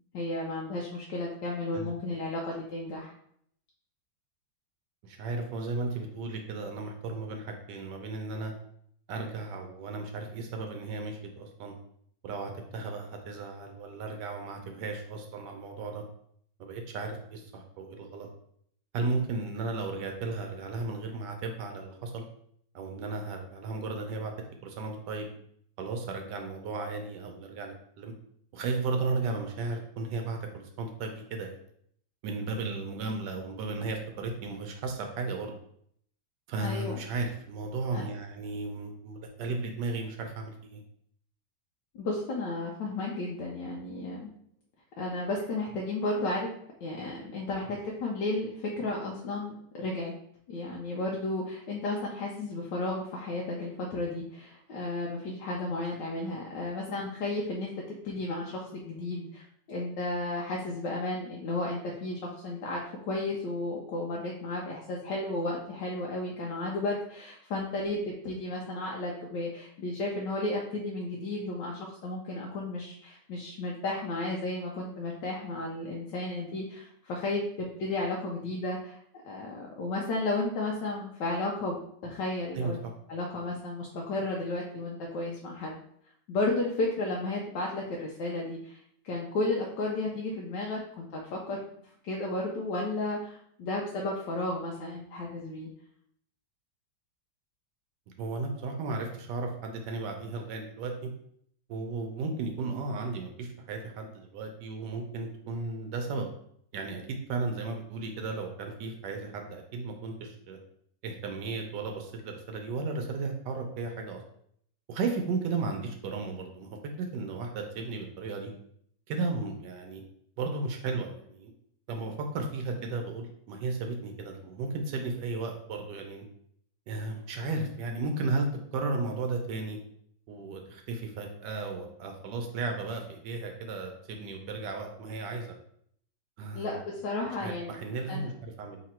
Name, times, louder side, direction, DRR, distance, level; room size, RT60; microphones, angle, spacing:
voice 1, 0.1-3.1 36.6-37.0 37.9-38.1 41.9-44.3 45.0-46.5 46.8-50.1 50.5-57.7 58.0-79.0 79.2-82.8 83.1-85.8 86.3-91.6 92.0-95.7 136.5-137.7 138.1-138.3, left 2 dB, 85° left, -2 dB, 1.3 m, -33 dB
voice 2, 5.0-8.5 9.1-11.7 12.2-16.0 16.6-18.3 18.9-22.2 22.7-24.3 24.6-25.3 25.8-28.1 28.5-31.6 32.2-35.6 36.5-40.8 82.5-82.9 98.2-101.1 101.7-106.3 106.7-110.6 111.0-114.2 114.9-118.5 119.1-120.0 120.4-121.5 121.9-126.2 126.9-128.5 128.7-129.8 130.3-135.5 136.4-136.8 137.4-138.8, right 3 dB, 80° right, 3 dB, 1.2 m, -34 dB
3.3 x 2.9 x 4.2 m, 0.67 s
omnidirectional pair, 1.9 m